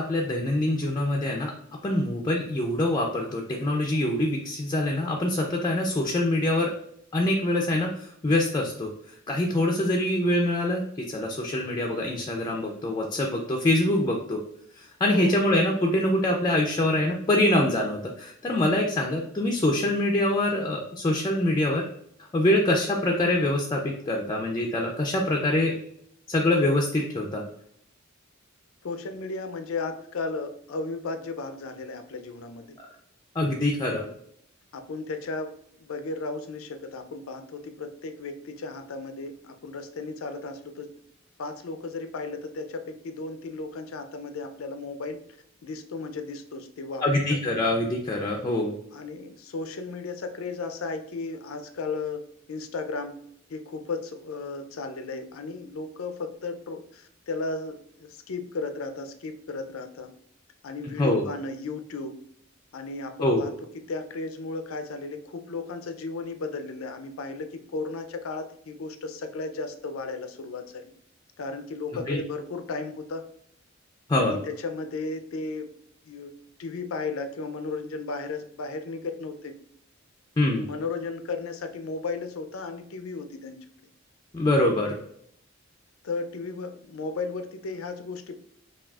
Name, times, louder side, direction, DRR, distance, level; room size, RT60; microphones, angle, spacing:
voice 1, 0.0-1.5 1.8-6.7 7.1-8.9 9.3-14.4 14.8-21.8 22.3-25.8 26.3-27.4 32.8-32.9 33.3-34.1 47.0-48.7 61.0-61.2 63.2-63.5 72.1-72.2 74.1-74.4 80.4-80.7 84.3-85.0, left 1 dB, 20° left, 0 dB, 0.4 m, -24 dB
voice 2, 28.8-32.8 33.4-33.7 34.7-35.5 35.8-40.9 41.4-45.2 45.6-47.0 48.9-53.1 53.5-60.1 60.6-62.2 62.7-70.9 71.4-73.2 74.1-75.7 76.1-76.3 76.6-79.5 80.6-83.9 86.0-88.4, left 3 dB, 75° left, 8 dB, 0.5 m, -35 dB
5.8 x 2.4 x 2.3 m, 0.69 s
head